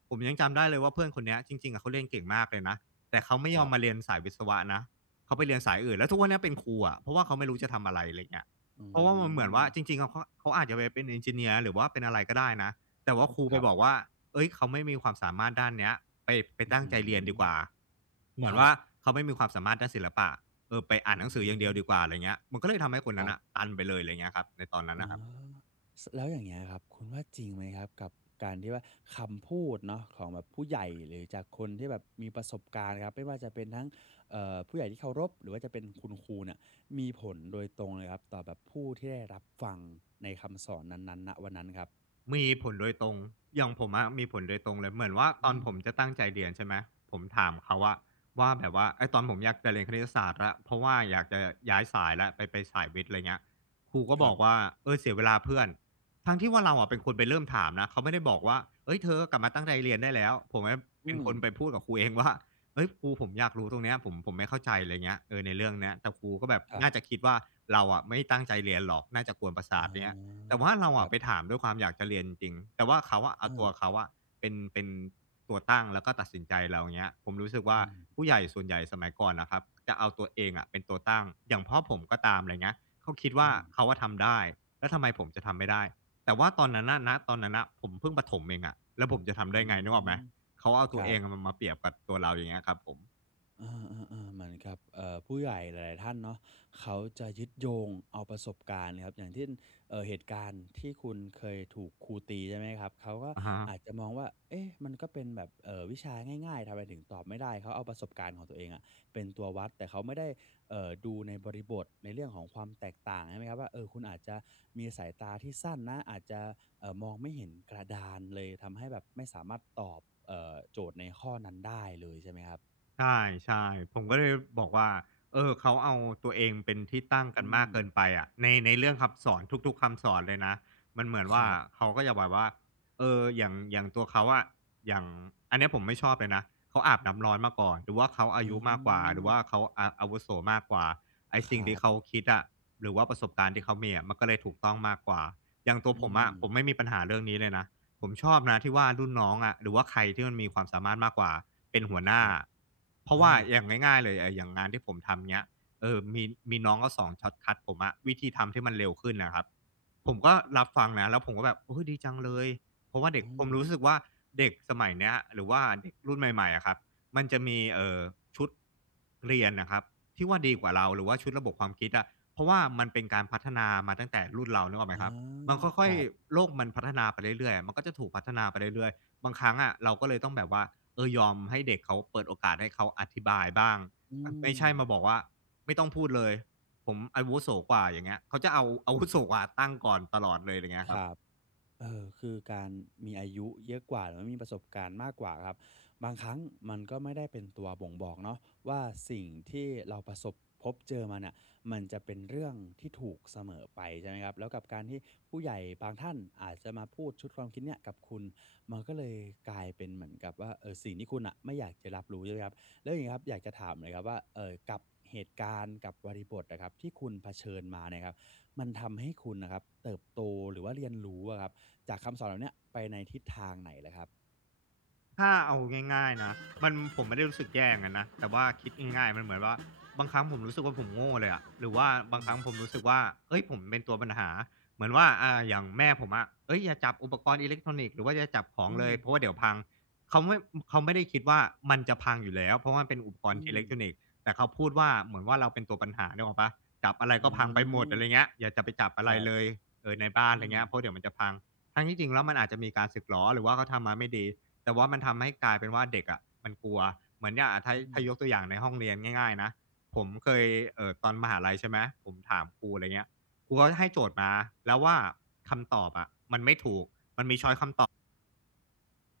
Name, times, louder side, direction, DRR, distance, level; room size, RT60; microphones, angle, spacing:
voice 1, 0.1-2.8 3.1-4.9 5.3-8.4 8.9-12.7 13.1-14.0 14.3-16.0 16.3-17.7 18.4-18.8 19.1-20.4 20.7-24.4 24.7-25.2 42.3-46.8 47.1-48.0 48.4-53.4 53.9-55.7 56.3-60.8 61.1-62.4 62.8-66.9 67.2-70.1 70.5-74.1 74.4-75.1 75.5-77.9 78.2-82.8 83.1-84.5 84.8-85.9 86.3-90.2 90.6-93.0 103.4-103.7 123.0-125.0 125.3-130.6 131.0-132.5 133.0-134.5 134.8-136.5 136.7-141.0 141.3-142.5 142.8-145.3 145.7-147.7 148.0-151.4 151.7-152.4 153.1-155.4 155.8-159.4 160.0-162.6 162.9-164.0 164.3-166.8 167.1-168.5 169.2-169.9 170.2-172.1 172.4-175.1 175.5-179.0 179.2-180.7 181.0-183.9 184.2-185.3 185.7-186.4 186.9-191.0 225.2-229.6 229.9-234.4 234.8-239.6 240.1-243.9 244.3-246.5 246.8-249.5 249.8-251.4 251.8-254.3 254.7-256.2 256.4-259.5 259.9-263.0 263.5-265.1 265.5-266.9 267.2-267.9, right 4 dB, 85° right, 3.2 m, -29 dB
voice 2, 8.8-9.7 13.5-13.6 16.8-17.5 18.4-18.7 21.1-21.8 23.2-23.3 25.0-25.6 26.0-28.1 28.4-41.9 45.4-45.8 54.2-54.3 61.0-61.4 66.7-66.9 69.8-70.7 71.0-71.1 73.4-73.7 77.8-77.9 83.4-83.6 89.5-90.3 91.0-91.2 93.6-116.6 116.8-120.0 120.3-122.6 127.4-127.9 131.2-131.5 138.4-139.3 141.4-141.8 145.9-146.5 152.1-152.3 153.1-153.4 163.2-163.6 174.9-176.0 184.1-184.8 190.8-191.2 191.8-200.3 200.6-224.1 232.1-232.4 238.7-239.0 243.3-243.8 247.2-248.0 249.0-249.3 250.3-250.6 257.8-258.1, right 1 dB, 30° right, 4.7 m, -42 dB
sound 1, 226.2-232.8, right 4 dB, 65° right, 7.8 m, -50 dB
open air
head